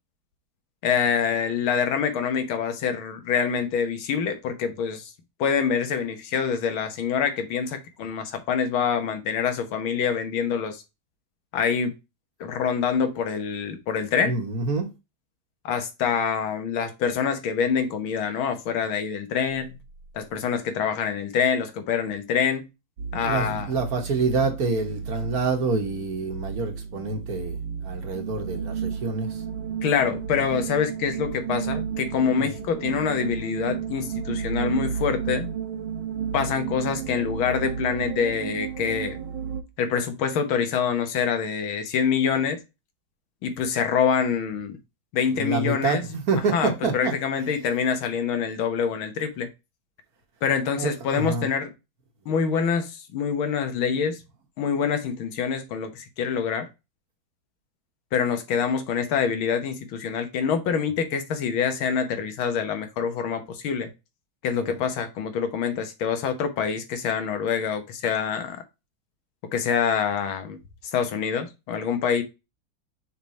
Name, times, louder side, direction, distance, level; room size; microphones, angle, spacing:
voice 1, 0.8-5.1 5.4-10.8 11.5-11.9 12.4-14.3 15.7-19.8 20.1-22.7 23.1-23.7 29.8-35.5 36.3-39.2 39.8-42.6 43.4-44.8 45.1-46.0 46.5-49.5 50.4-51.7 52.3-54.2 54.6-56.7 58.1-63.9 64.4-68.6 69.5-70.6 70.8-72.2, left 6 dB, 90° left, 1.9 m, -26 dB
voice 2, 14.2-14.9 23.2-29.4 32.4-32.5 45.3-47.5 50.8-51.5 64.5-64.8, right 4 dB, 55° right, 1.5 m, -27 dB
sound 1, 23.0-39.6, right 7 dB, 90° right, 1.8 m, -32 dB
6.5 x 3.6 x 4.1 m
omnidirectional pair, 2.2 m